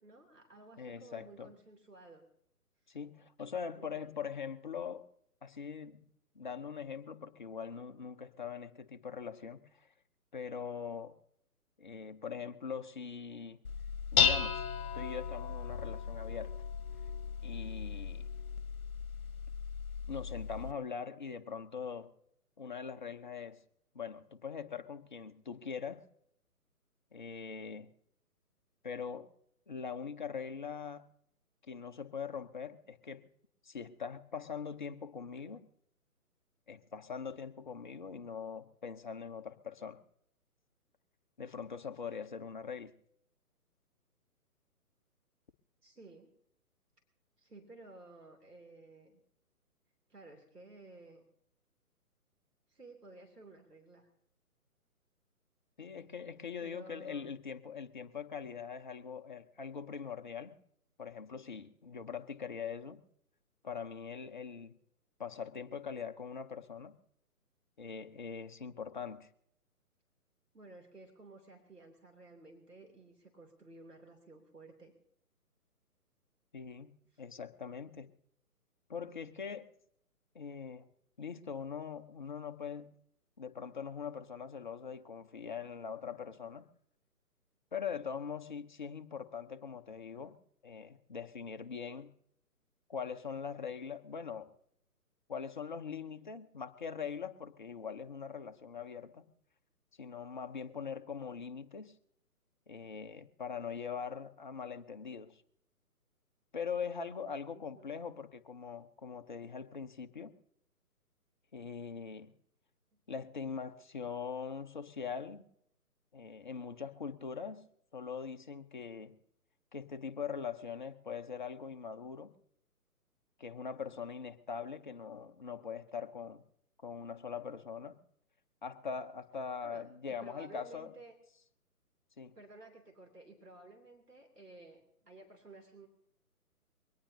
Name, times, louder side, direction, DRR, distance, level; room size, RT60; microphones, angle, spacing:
voice 1, 0.0-2.2 3.8-4.1 45.8-46.3 47.4-49.2 50.1-51.2 52.7-54.1 56.6-57.3 70.5-74.9 77.1-77.2 107.5-107.9 129.6-131.1 132.3-135.9, right 2 dB, 85° right, 2 dB, 3.1 m, -54 dB
voice 2, 0.8-1.5 2.9-5.1 5.4-6.1 6.3-9.9 10.3-11.2 11.8-13.6 14.1-14.6 14.9-16.5 17.4-18.3 20.1-22.1 22.6-23.6 23.9-26.0 27.1-27.9 28.8-29.3 29.7-31.1 31.7-33.3 33.6-35.7 36.7-40.0 41.4-42.9 55.8-60.6 61.0-63.0 63.6-64.8 65.2-67.0 67.8-69.3 76.5-78.1 78.9-79.7 80.3-80.9 81.2-82.9 83.4-86.7 87.7-90.4 90.6-92.1 92.9-94.5 95.3-99.3 100.0-101.9 102.7-105.4 106.5-110.3 111.5-112.3 113.1-115.4 116.1-117.7 117.9-119.2 119.7-122.3 123.4-126.4 126.8-128.0 128.6-130.9 132.2-132.3, left 6 dB, 30° left, 8 dB, 0.7 m, -42 dB
Dishes pots and pans, 13.6-20.7, left 7 dB, 65° left, 1.0 m, -35 dB
22.5 x 18.5 x 2.8 m, 0.68 s
figure-of-eight pair, 140°, 46 cm